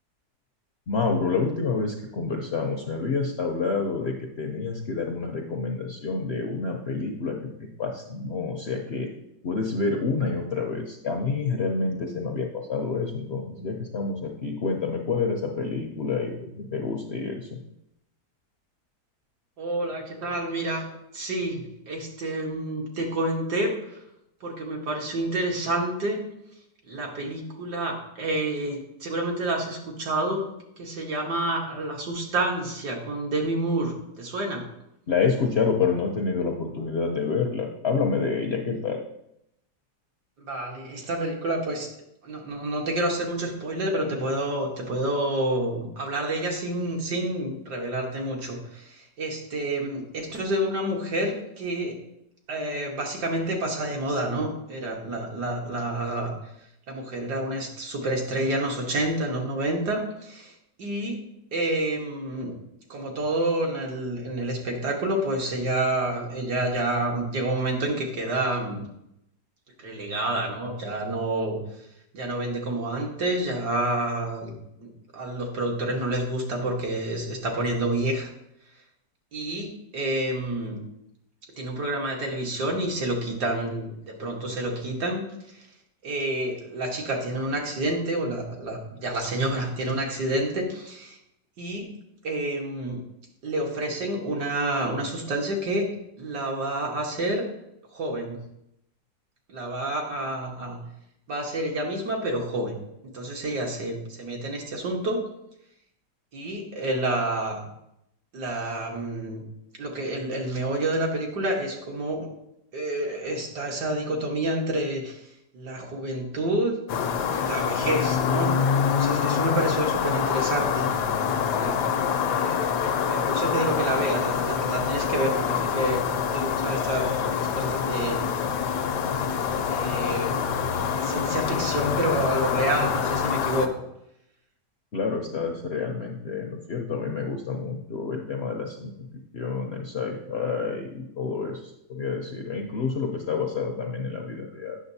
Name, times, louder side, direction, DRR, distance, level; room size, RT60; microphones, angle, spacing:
voice 1, 0.9-9.1 9.4-17.6 35.1-39.0 134.9-138.9 139.3-141.6 141.9-144.8, left 4 dB, 60° left, 2 dB, 0.6 m, -28 dB
voice 2, 19.6-20.9 21.1-24.0 24.4-26.2 26.9-34.6 40.4-41.9 42.2-51.9 52.5-56.3 56.9-60.5 60.8-61.2 61.5-62.5 62.9-68.8 69.8-71.6 72.1-74.5 74.8-78.3 79.3-80.8 81.6-85.2 85.5-85.7 86.0-91.2 91.6-91.9 92.2-93.0 93.4-95.8 96.2-97.4 97.9-98.4 99.5-100.8 101.3-102.8 103.1-105.2 106.3-107.6 108.3-109.4 109.8-112.3 112.7-115.3 115.5-116.8 117.3-120.9 121.5-121.9 122.3-122.6 123.1-128.3 129.6-133.7, right 1 dB, 75° right, 0 dB, 1.9 m, -29 dB
sound 1, 116.9-133.7, left 7 dB, 80° left, 1.2 m, -26 dB
8.6 x 6.4 x 2.7 m, 0.80 s
omnidirectional pair, 1.8 m